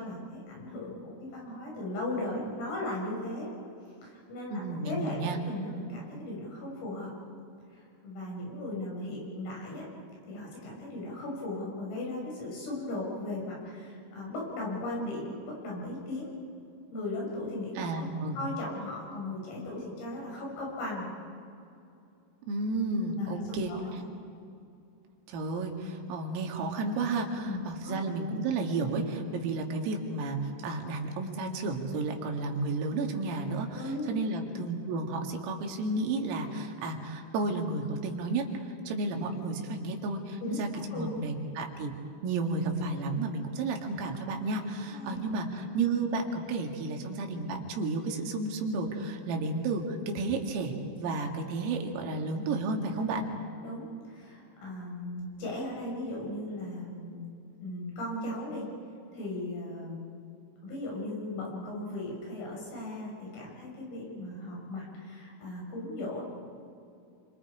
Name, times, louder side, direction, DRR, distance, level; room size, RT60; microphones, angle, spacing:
voice 1, 0.0-3.5 4.0-7.1 7.7-9.8 10.3-16.3 16.9-21.1 23.2-24.0 27.4-28.0 33.7-34.1 40.4-41.2 44.9-45.2 53.0-53.1 53.6-57.2 57.6-58.7 59.1-60.0 60.6-66.2, left 1 dB, 80° left, -3 dB, 8.9 m, -37 dB
voice 2, 4.5-5.4 17.8-18.4 22.5-23.7 25.3-30.4 30.6-38.5 38.9-41.9 42.2-50.7 51.0-53.3, right 3 dB, 85° right, 2 dB, 4.7 m, -32 dB
29.0 x 26.5 x 4.9 m, 2.6 s
omnidirectional pair, 5.9 m